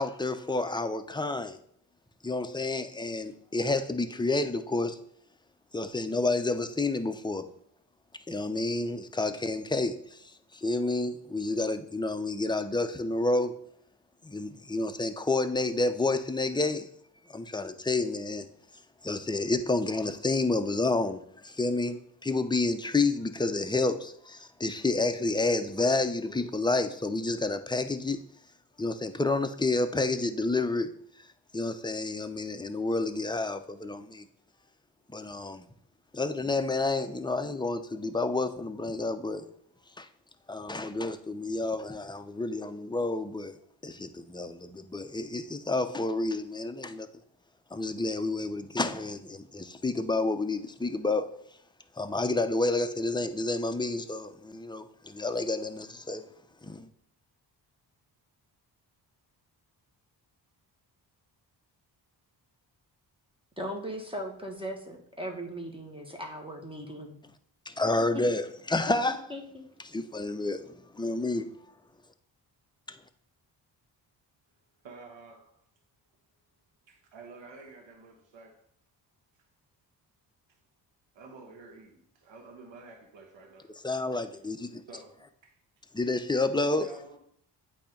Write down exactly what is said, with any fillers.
out there for our kind. You know what I'm saying? And it has to be created, of course. You know what I'm saying? Nobody's ever seen it before. You know what I mean? It's called K M K. Feel me? We just gotta, you know what I mean, get our ducks in a row. You, you know what I'm saying? Coordinate that voice in that gate. I'm trying to tell you, man. You know what I'm saying? It's gonna gain a theme of its own. Feel me? People be intrigued because it helps. This shit actually adds value to people's life. So we just gotta package it. You know what I'm saying? Put it on a scale, package it, deliver it. You know what I'm saying? You know what I mean? And the world will get high off of it on me. But um, other than that, man, I ain't, you know, I ain't going too deep. I was finna blank out, but um, my girls threw me off, and I, I was really on the road, but that shit threw me off a little bit. But it, it, it's all for a reason, man. It ain't nothing. I'm just glad we were able to get here and, and, and speak about what we need to speak about. Um, I get out the way, like I said, this ain't this ain't my meeting, so you know, if y'all ain't got nothing else to say. Mm-hmm. Don't be so possessive. Every meeting is our meeting. I heard that. You funny man. You know what I mean? Uh, I look, I ain't got that much to say. I'm over here eating. I'm, I'm in my happy place right now. It sound like it. Did you? So, did that shit upload?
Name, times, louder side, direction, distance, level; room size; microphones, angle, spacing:
voice 1, 0.0-1.6 2.2-5.0 5.7-7.5 8.3-10.2 10.5-13.5 14.2-16.9 17.3-18.5 19.0-28.2 28.8-30.9 31.5-34.2 35.1-35.7 36.1-39.5 40.0-40.1 40.5-43.5 43.8-47.1 47.7-51.2 52.0-56.3 56.6-56.9 67.7-69.2 69.9-71.5 72.9-73.0 83.8-84.8 85.9-86.9, left 2 dB, 10° left, 0.5 m, -29 dB
voice 2, 63.6-67.2 68.1-68.3 69.1-69.6, equal, 10° right, 1.4 m, -38 dB
voice 3, 74.8-75.6 76.9-78.6 81.1-83.8 84.8-85.6 86.5-87.2, right 3 dB, 85° right, 1.1 m, -50 dB
8.3 x 2.9 x 5.1 m
cardioid pair, 70°, 43 cm